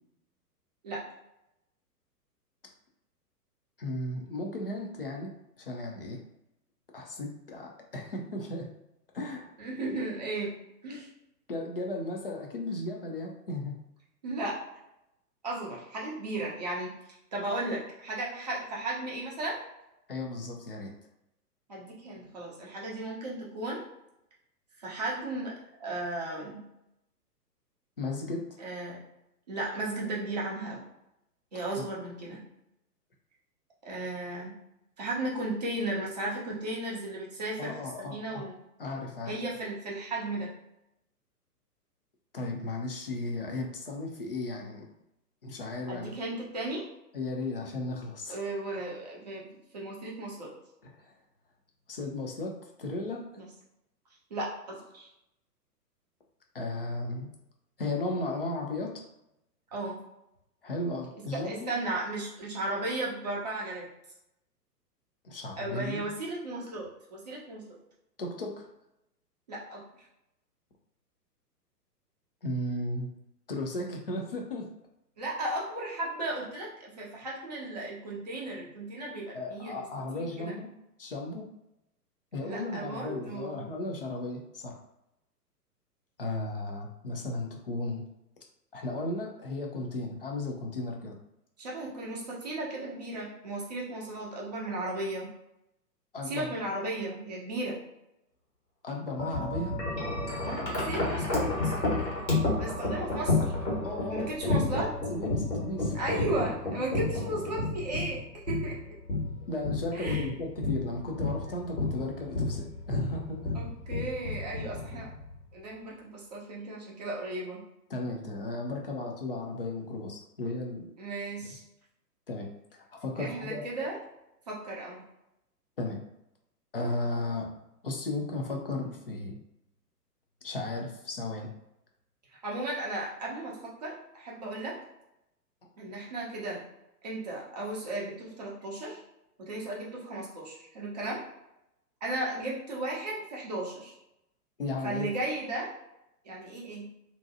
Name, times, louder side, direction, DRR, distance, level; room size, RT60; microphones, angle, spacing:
voice 1, 3.8-6.2 6.9-8.7 9.1-9.5 11.5-13.8 20.1-20.9 28.0-28.6 31.8-31.9 37.6-38.5 38.8-39.4 42.3-44.8 45.4-46.1 47.1-48.5 50.9-51.1 51.9-53.3 56.5-57.3 57.8-59.0 60.6-61.7 65.2-66.0 68.2-68.7 72.4-73.1 73.5-74.7 79.3-80.7 81.0-81.5 82.3-84.8 86.2-88.1 88.7-91.2 96.1-96.5 98.8-99.8 103.8-104.7 105.1-106.0 109.5-113.5 117.9-120.9 121.4-121.5 122.3-123.9 125.8-126.0 126.7-127.5 127.8-129.4 130.4-131.5 144.6-145.1, left 2 dB, 40° left, 0 dB, 0.4 m, -35 dB
voice 2, 9.6-10.5 10.8-11.1 14.2-14.6 15.4-16.9 17.3-19.6 21.7-23.8 24.8-26.6 28.6-29.0 29.5-30.9 31.5-32.4 33.8-34.5 35.0-37.8 38.1-38.6 39.3-40.5 45.9-46.9 48.3-49.5 49.7-50.5 53.4-53.5 54.3-55.1 59.7-60.0 61.3-63.9 65.6-67.8 69.5-69.8 75.2-79.8 80.1-80.6 82.4-83.6 91.6-95.3 96.3-97.8 100.4-101.7 102.6-103.4 104.1-104.9 105.9-108.8 109.9-110.3 113.5-115.1 115.5-117.6 121.0-121.6 123.2-124.0 124.5-125.0 132.4-134.8 135.8-136.6 137.0-139.0 139.4-141.2 142.0-143.9 144.8-145.7 146.2-146.9, right 2 dB, 25° right, -4 dB, 0.5 m, -35 dB
Wind chime, 99.2-115.4, left 2 dB, 85° left, 1.4 m, -31 dB
2.6 x 2.2 x 2.5 m, 0.85 s
figure-of-eight pair, 115°, 49 cm